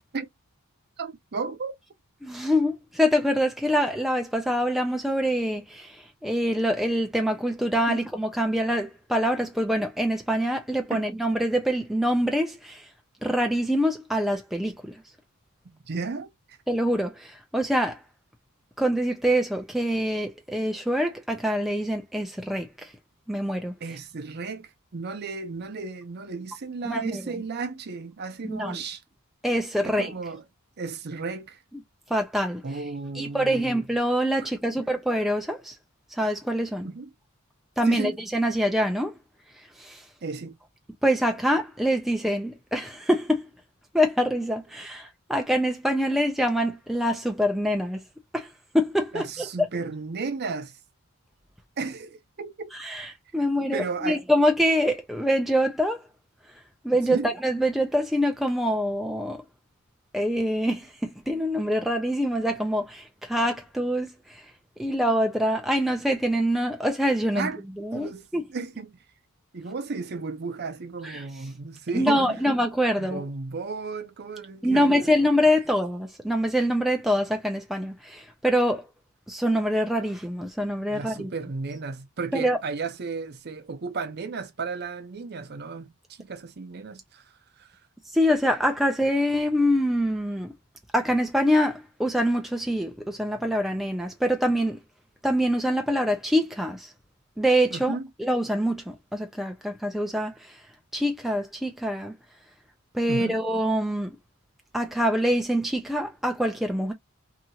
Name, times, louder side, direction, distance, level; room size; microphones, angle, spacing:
voice 1, 1.0-1.7 7.9-8.0 10.9-11.0 15.7-16.6 23.8-29.0 29.8-30.4 30.8-31.6 32.6-33.7 34.4-34.8 36.8-37.1 37.8-38.2 40.2-40.6 49.1-50.8 51.8-52.7 53.4-54.2 57.1-57.3 67.3-67.6 67.9-69.0 69.5-72.5 73.0-75.1 80.9-87.8 97.7-98.1 103.1-103.4, right 4 dB, 45° right, 0.6 m, -34 dB
voice 2, 2.2-5.9 6.2-12.8 13.2-14.9 16.7-18.0 18.8-22.7 23.3-23.7 26.8-27.2 28.4-28.8 29.4-30.1 32.1-32.6 33.2-35.7 36.2-36.9 37.8-39.1 39.8-40.0 41.0-43.4 43.9-48.0 48.3-48.5 48.7-49.2 49.6-49.7 52.8-53.1 53.3-56.0 56.8-59.4 60.1-60.9 61.3-64.1 64.8-67.5 67.8-68.4 71.0-71.2 71.9-73.2 74.6-78.8 79.3-81.3 82.3-82.6 88.1-90.5 90.9-94.8 95.2-96.9 97.4-100.3 100.9-102.1 102.9-104.1 104.7-106.9, equal, ahead, 0.4 m, -25 dB
2.8 x 2.4 x 2.7 m
head